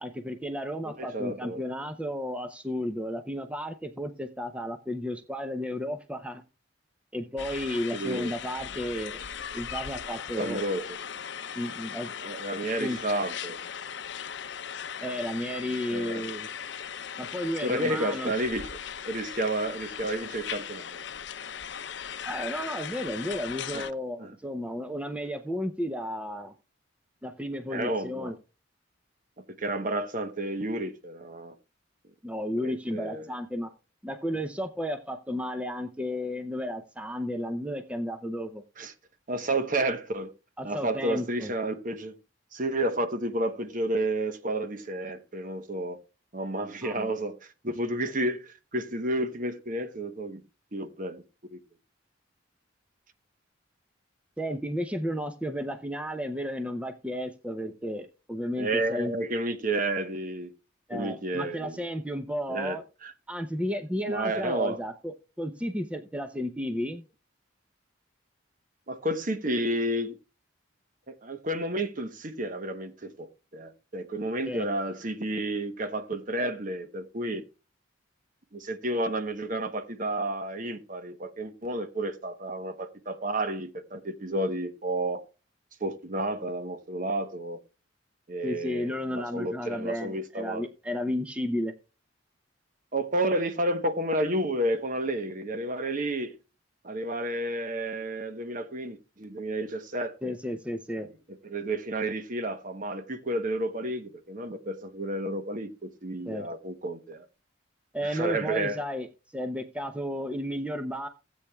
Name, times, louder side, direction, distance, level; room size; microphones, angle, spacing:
voice 1, 0.0-6.4 7.1-9.2 9.5-10.6 11.6-12.1 12.8-13.0 15.0-16.5 17.2-18.3 22.2-26.5 27.2-28.4 32.2-33.7 34.0-38.6 40.6-41.5 46.8-47.1 54.4-59.1 60.9-62.8 63.3-67.0 74.5-74.7 88.4-91.7 100.2-101.1 106.3-106.5 107.9-109.1 109.3-111.1, equal, 5° right, 0.7 m, -33 dB
voice 2, 0.8-1.6 7.9-8.3 10.3-11.0 12.2-13.6 15.9-16.3 17.6-18.8 19.0-21.0 23.7-23.9 24.2-24.3 27.7-28.3 29.6-31.5 32.5-33.3 38.8-38.9 39.3-40.3 40.6-42.1 42.5-46.0 46.3-50.4 50.7-51.2 51.5-51.6 58.6-60.5 60.9-61.8 62.5-63.1 64.1-64.8 68.9-70.2 71.1-77.4 78.5-85.2 85.8-87.6 88.3-90.7 92.9-96.4 96.8-100.3 101.4-107.2 108.0-108.8, right 1 dB, 40° right, 1.0 m, -31 dB
sound 1, 7.4-23.9, left 8 dB, 60° left, 0.6 m, -38 dB
16.0 x 8.4 x 2.3 m
head